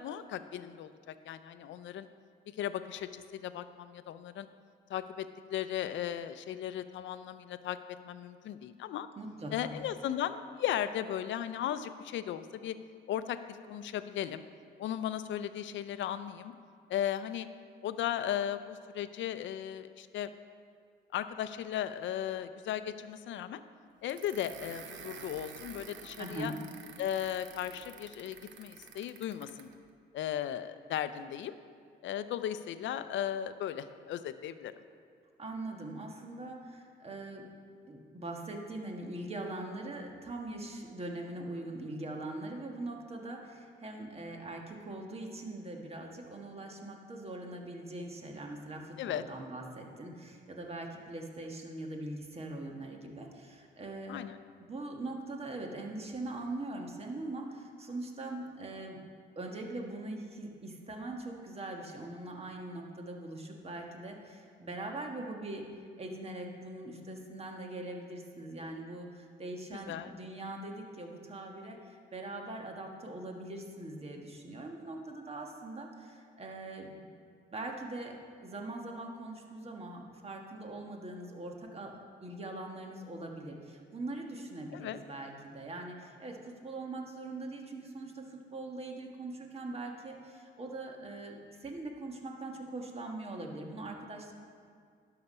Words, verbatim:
Muhakkak benim de olacak. Yani, hani, onların bir kere bakış açısıyla bakmam ya da onların takip ettikleri, eee, şeyleri tam anlamıyla takip etmem mümkün değil ama, eee, Mutlaka. en azından bir yerde, böyle, hani, azıcık bir şey de olsa bir ortak dil konuşabilelim. Onun bana söylediği şeyleri anlayayım. Eee, hani, o da, eee, bu süreci, eee, işte, arkadaşlarıyla, eee, güzel geçirmesine rağmen evde de, eee, huzurlu olsun. Böyle Hı dışarıya, hı. eee, karşı bir, eee, gitme isteği duymasın, eee, derdindeyim. Eee, dolayısıyla, eee, böyle özetleyebilirim. Anladım. Aslında, eee, bahsettiğin, hani, ilgi alanları tam yaş dönemine uygun ilgi alanları ve bu noktada hem, eee, erkek olduğu için de birazcık ona ulaşmakta zorlanabileceğin şeyler. Mesela Evet. futboldan bahsettin ya da belki PlayStation ya da bilgisayar oyunları gibi. Eee, Aynen. bu noktada evet, endişeni anlıyorum senin ama sonuçta, eee, öncelikle bunu hi istemen çok güzel bir şey. Onunla aynı noktada buluşup belki de beraber bir hobi edinerek bunun üstesinden de gelebilirsiniz. Yani, bu değişen Güzel. dünya dedik ya, bu tabire beraber adapte olabilirsiniz diye düşünüyorum. Bu noktada da aslında, eee, belki de zaman zaman konuştunuz ama farkında olmadığınız ortak a ilgi alanlarınız olabilir. Bunları düşünebiliriz Evet. belki de. Yani, evet, futbol olmak zorunda değil çünkü sonuçta futbolla ilgili konuşurken belki o da, eee, seninle konuşmaktan çok hoşlanmıyor olabilir. Bunu arkadaşlık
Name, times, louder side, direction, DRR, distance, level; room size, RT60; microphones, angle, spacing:
voice 1, 0.0-2.1 2.6-4.5 4.9-5.3 5.5-7.8 8.0-9.1 9.5-12.7 13.1-14.4 14.8-16.5 16.9-17.5 17.8-20.3 21.1-23.6 24.0-26.5 27.0-29.7 30.1-31.6 32.0-34.7 49.0-49.2 54.1-54.4 69.9-70.1 84.7-85.0, left 10 dB, 70° left, 12 dB, 0.5 m, -36 dB
voice 2, 9.2-9.8 26.2-26.6 35.4-37.5 37.9-54.3 54.7-59.0 59.3-65.7 66.0-77.1 77.5-94.3, right 2 dB, 30° right, 2 dB, 1.5 m, -42 dB
sound 1, 24.1-29.7, right 6 dB, 70° right, 0.8 m, -49 dB
12.0 x 5.8 x 5.5 m, 2.3 s
cardioid pair, 90°, 20 cm